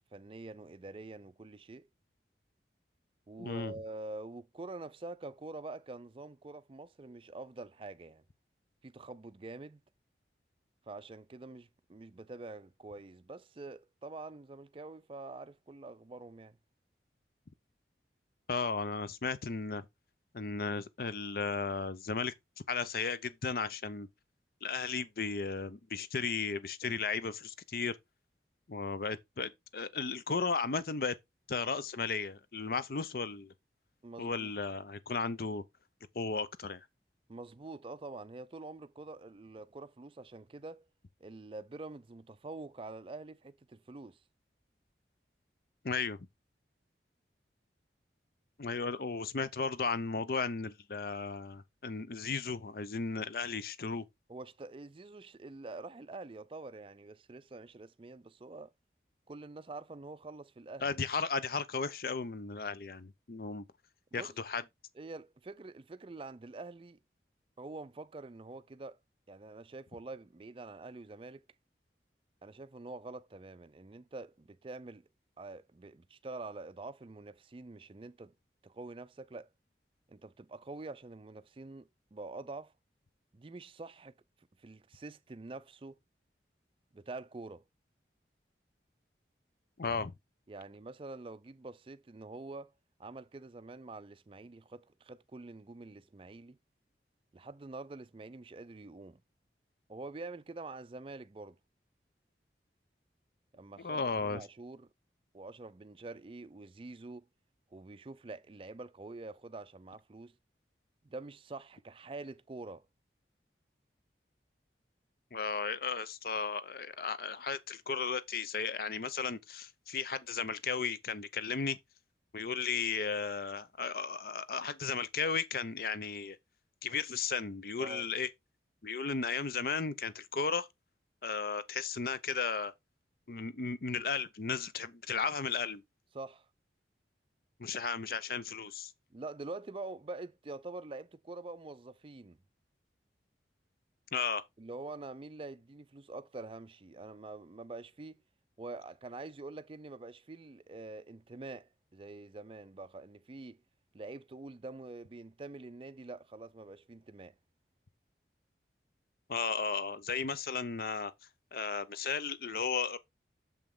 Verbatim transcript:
فنيا واداريا وكل شيء. و... امم. والكرة نفسها ككرة بقى، كنظام كرة في مصر مش افضل حاجة يعني، في تخبط جامد. فعشان كده مش مش بتابع كويس، بس طبعا زملكاوي فعارف كل اخبارهم يعني. اه، انا سمعت ان ان ال- الزمالك في حالة سيئة جدا، عشان الاهلي بي بيشتري بيشتري لعيبة فلوس كتير. وبقت بقت الكرة عامة بقت رأس مالية، اللي معاه فلوس هو ال- هو مظبوط. اللي هيكون عنده القوة اكتر يعني. مظبوط اه طبعا، هي طول عمر الكرة الكرة فلوس، عشان كده البيراميدز متفوق على الاهلي في حتة الفلوس. ايوه، ايوه. وسمعت برضو عن موضوع ان ال- ان زيزو عايزين الاهلي يشتروه. هو شت... زيزو ش... ال- راح الاهلي يعتبر يعني، بس لسه مش رسميا، بس هو كل الناس عارفة ان هو خلص في الاهلي. ادي حركه ادي حركه وحشه قوي من الاهلي، يعني انهم ياخدوا بص، حد. هي الفكر الفكر اللي عند الاهلي، هو مفكر ان هو كده يعني. انا شايف والله بعيدا عن اهلي وزمالك، انا شايف ان هو غلط تماما ان انت بتعمل ع- ب- بتشتغل على اضعاف المنافسين، مش ان انت تقوي نفسك، لا، انت بتبقى قوي عشان المنافسين بقوا اضعف. دي مش صح ك- في السيستم نفسه بتاع الكورة. اه، يعني مثلا لو جيت بصيت ان هو عمل كده زمان مع الاسماعيلي، خد خد كل نجوم الاسماعيلي، لحد النهارده الاسماعيلي مش قادر يقوم. وهو بيعمل كده مع الزمالك برضه، اما خد امام اه. عاشور واشرف بن شرقي وزيزو، وبيشوف لا- اللعيبه القويه ياخدها عشان معاه فلوس. ده مش صح كحاله كوره. اه، آه، است... حالة الكرة دلوقتي سيئة، يعني مثلا في حد زملكاوي كان بيكلمني ويقول لي آه، آه، آه، آه، حد زملكاوي كان يعني كبير في السن، اه. بيقول ايه؟ بيقول ان ايام زمان كانت الكورة آه، تحس انها كده م- م- من القلب، الناس بتحب بتلعبها من القلب، صح. مش ع- مش عشان فلوس. لا دلوقتي بقوا بقت يعتبر لعيبه الكوره بقوا موظفين، اه، اللي هو انا مين اللي هيديني فلوس اكتر همشي. انا ما ما بقاش فيه. وكان عايز يقول لك ان ما بقاش فيه الانتماء زي زمان بقى، خ- ان في لعيب تقول ده م- بينتمي للنادي، لا خلاص ما بقاش فيه انتماء. اه، اه، آه. زي مثلا آه، آه، مثال اللي هو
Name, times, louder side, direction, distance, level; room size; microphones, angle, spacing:
voice 1, 0.1-1.9 3.3-8.2 8.8-9.8 10.9-16.6 34.0-34.5 37.3-40.9 41.2-44.2 54.3-58.7 59.3-61.0 64.1-64.5 65.0-67.0 67.6-69.0 69.3-71.5 72.4-75.1 75.4-78.3 78.6-79.5 80.1-82.7 83.3-86.0 86.9-87.6 90.5-92.7 93.0-96.6 97.3-99.2 99.9-101.6 103.5-104.9 105.3-107.3 107.7-110.3 111.0-112.9 127.8-128.0 136.1-136.5 139.1-142.4 144.6-148.2 148.6-153.6 153.9-157.4, right 3 dB, 30° right, 0.4 m, -46 dB
voice 2, 3.4-3.7 18.5-19.8 20.3-22.3 22.7-24.1 24.6-28.0 28.7-31.2 31.5-33.5 34.2-35.6 36.1-36.9 45.8-46.2 48.6-54.0 60.8-63.6 64.1-64.6 89.8-90.1 103.8-104.5 115.3-121.8 122.3-126.4 126.8-128.3 128.8-130.7 131.2-132.7 133.3-135.8 137.6-138.9 144.1-144.4 159.3-161.1 161.5-163.0, left 5 dB, 55° left, 0.6 m, -35 dB
7.2 x 5.2 x 3.7 m
head